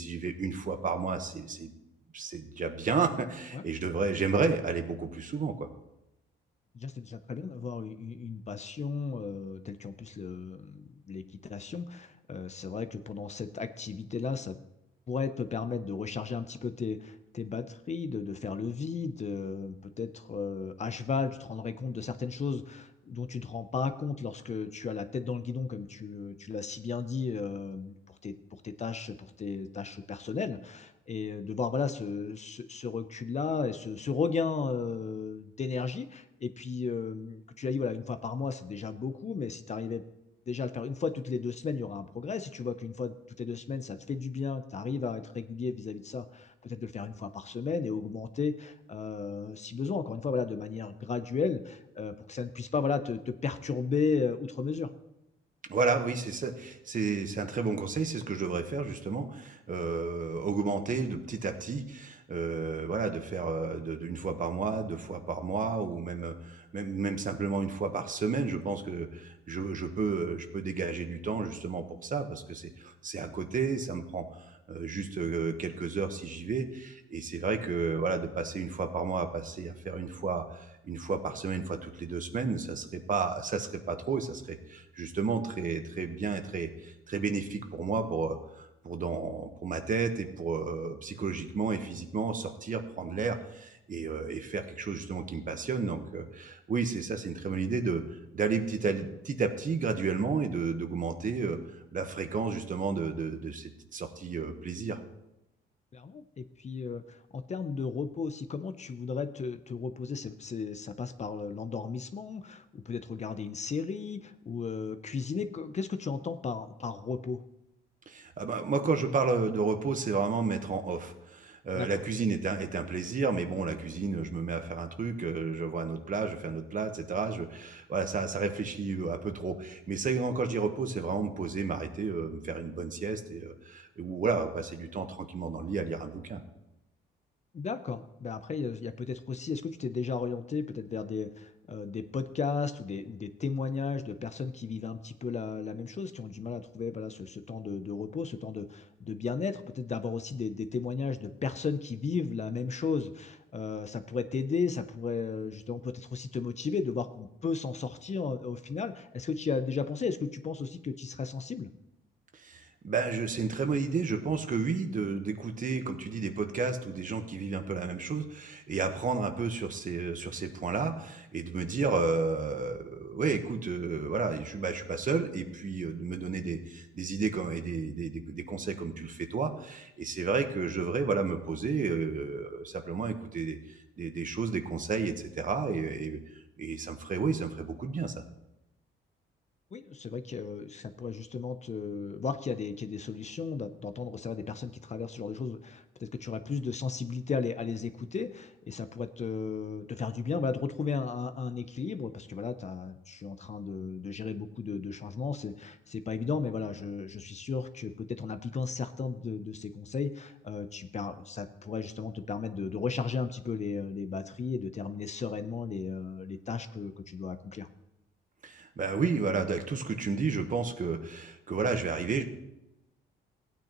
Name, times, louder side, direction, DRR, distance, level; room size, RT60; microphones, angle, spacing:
voice 1, 0.0-1.7 2.1-5.7 55.7-101.6 101.9-105.0 118.1-136.4 162.3-188.2 218.4-222.2, right 4 dB, 40° right, 7 dB, 1.1 m, -32 dB
voice 2, 6.7-14.6 15.1-40.0 40.5-54.9 105.9-117.4 121.7-121.9 137.5-161.7 189.7-217.7, left 5 dB, 35° left, 11 dB, 0.6 m, -34 dB
15.5 x 9.2 x 3.0 m, 0.88 s
cardioid pair, 90°, 20 cm